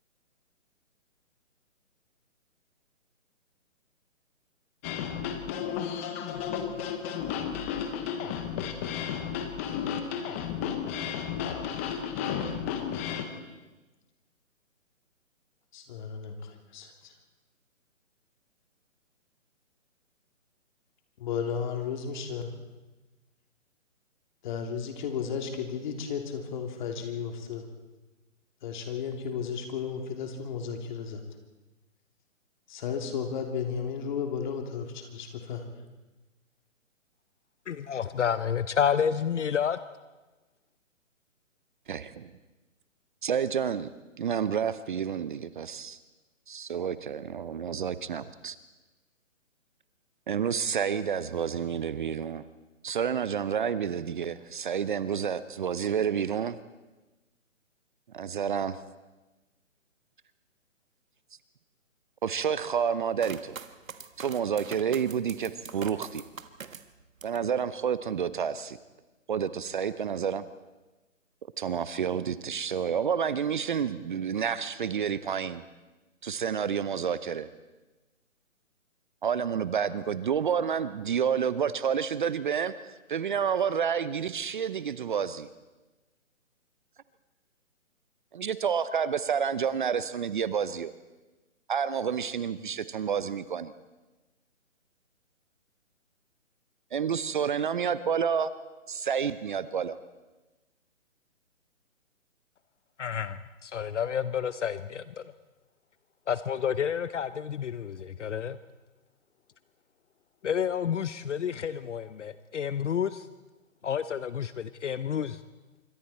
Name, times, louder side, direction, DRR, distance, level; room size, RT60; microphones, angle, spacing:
sound 1, 4.8-13.2, left 8 dB, 10° left, 0.7 m, -33 dB
voice 1, 15.7-17.1 21.2-22.5 24.4-27.6 28.6-31.2 32.7-35.6, left 6 dB, 35° left, 4 dB, 3.1 m, -34 dB
voice 2, 37.7-39.8 103.0-105.3 106.3-108.6 110.4-113.3 113.8-115.4, left 8 dB, 65° left, 14 dB, 0.8 m, -30 dB
voice 3, 41.9-42.3 43.2-43.9 44.2-46.0 46.5-48.6 50.3-52.5 52.8-56.6 58.1-58.8 62.2-63.5 64.2-66.2 67.2-68.8 69.3-70.4 71.6-75.6 76.2-77.5 79.2-82.7 83.1-85.5 88.3-90.9 91.7-93.7 96.9-98.5 98.9-100.0, right 7 dB, 40° right, 15 dB, 0.7 m, -29 dB
sound 2, 63.2-67.5 67.9-68.6, right 6 dB, 80° right, 1.5 m, -44 dB
26.0 x 24.5 x 4.3 m, 1.1 s
hypercardioid pair, 150°, 39 cm